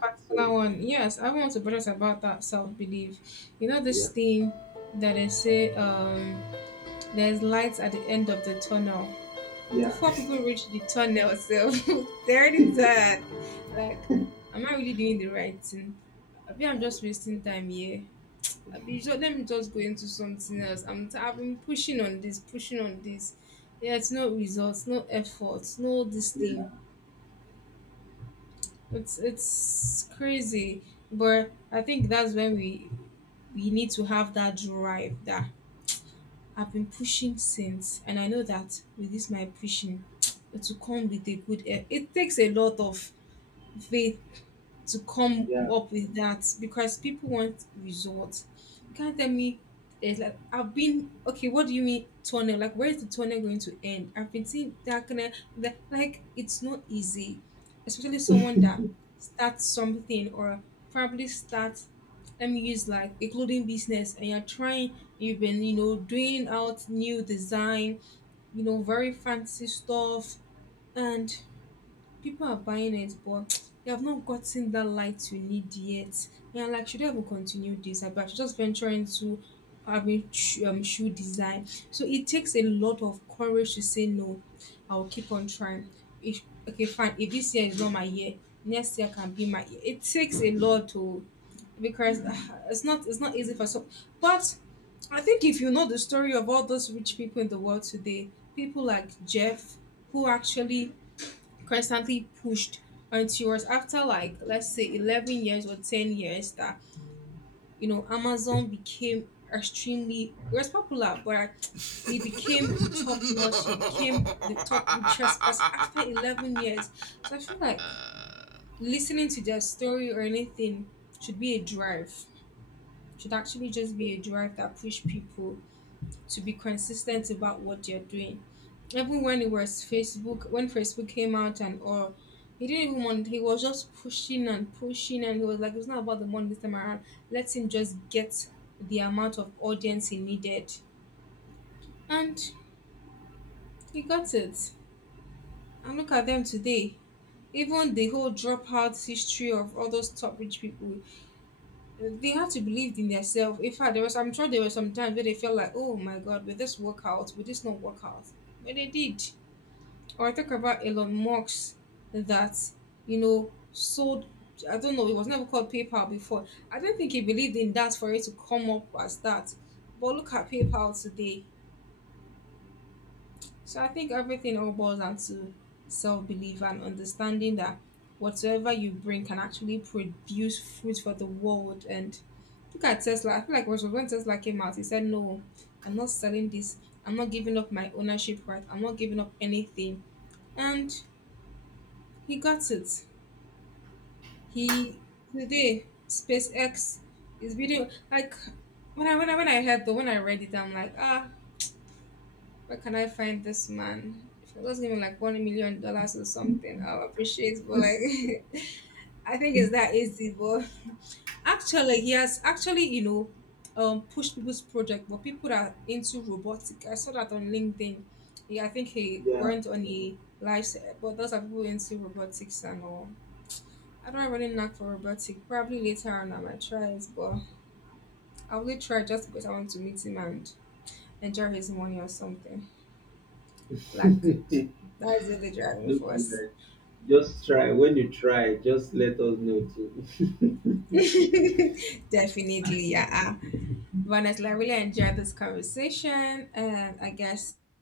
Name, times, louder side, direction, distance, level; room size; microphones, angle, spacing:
voice 1, 0.0-4.5 4.9-6.5 7.1-9.2 9.7-14.0 14.5-16.0 16.5-18.1 18.4-23.3 23.8-26.7 28.9-30.9 31.1-33.1 33.5-35.5 35.9-36.0 36.6-40.3 40.6-43.1 43.7-44.4 44.9-49.5 50.0-57.4 57.9-58.8 59.4-60.6 60.9-61.8 62.4-68.1 68.5-70.3 70.9-71.4 72.2-73.6 73.9-76.3 76.5-79.4 79.8-85.8 86.2-86.4 86.8-88.3 88.6-91.2 91.5-94.5 95.1-98.3 98.6-99.7 100.1-101.4 101.7-102.7 103.1-107.4 107.8-111.5 112.1-112.8 113.1-117.8 118.8-120.8 121.2-122.2 123.2-125.6 126.0-128.4 128.9-132.2 132.6-138.4 138.8-140.8 142.1-142.5 143.9-144.7 145.8-146.9 147.5-151.2 152.0-158.2 158.6-159.3 160.2-161.7 162.1-162.7 163.1-164.3 164.6-169.4 170.0-171.4 173.7-175.6 175.9-177.8 178.2-182.1 182.8-185.5 185.8-186.7 187.0-190.0 190.6-191.0 192.3-193.0 194.5-194.9 195.3-195.8 196.1-196.9 197.4-198.5 199.0-201.7 202.7-204.3 204.5-213.3 213.8-218.1 218.5-220.1 220.4-223.2 223.5-223.6 224.0-227.5 228.5-230.4 230.9-232.7 233.9-234.1 235.0-236.2 240.9-247.5, left 3 dB, 50° left, 0.8 m, -29 dB
sound 1, 4.4-15.6, left 1 dB, 20° left, 0.5 m, -41 dB
voice 2, 9.7-10.2 12.6-12.7 14.1-14.3 16.8-16.9 18.7-19.0 26.4-26.7 45.5-45.7 58.3-58.9 108.5-108.6 112.6-112.8 114.2-114.3 124.0-124.1 194.7-194.9 206.4-206.8 207.7-207.9 209.5-209.7 211.3-211.4 219.2-219.6 233.7-234.7 235.8-236.5 237.0-240.8 242.6-242.8 243.9-244.0, right 1 dB, 25° right, 0.6 m, -25 dB
Laughter, 111.7-117.5 117.8-118.6, right 6 dB, 70° right, 0.6 m, -29 dB
4.2 x 3.5 x 3.0 m
head